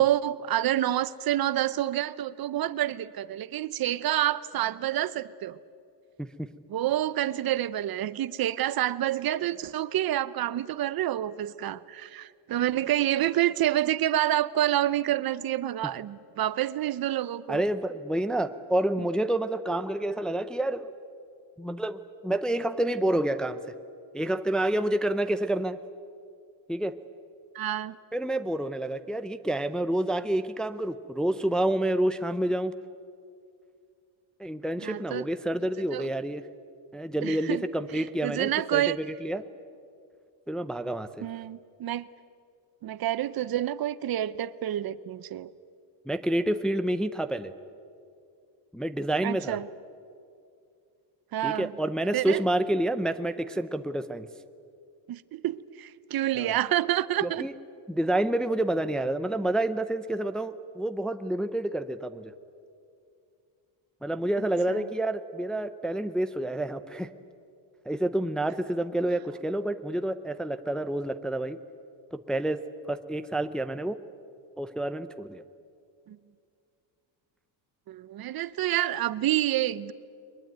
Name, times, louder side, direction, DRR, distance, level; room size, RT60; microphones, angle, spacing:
voice 1, 0.0-5.6 6.7-17.6 27.5-28.0 34.8-35.2 35.9-36.1 37.2-37.6 37.9-39.0 41.2-42.1 42.8-45.5 49.2-49.7 51.3-51.7 52.1-52.4 55.1-57.5 64.7-64.8 76.1-76.2 77.9-79.9, right 13 dB, 50° right, 16 dB, 0.7 m, -28 dB
voice 2, 17.5-20.9 21.6-23.7 24.1-25.8 26.7-26.9 28.1-32.7 34.4-36.4 36.9-39.4 40.5-41.3 46.1-47.5 48.7-49.6 51.4-54.3 56.4-56.6 57.2-57.5 57.9-62.3 64.0-67.1 67.9-71.6 72.1-72.6 72.9-74.0 74.6-75.4, right 1 dB, ahead, 9 dB, 0.5 m, -28 dB
22.0 x 21.0 x 9.2 m, 2.4 s
cardioid pair, 140°, 47 cm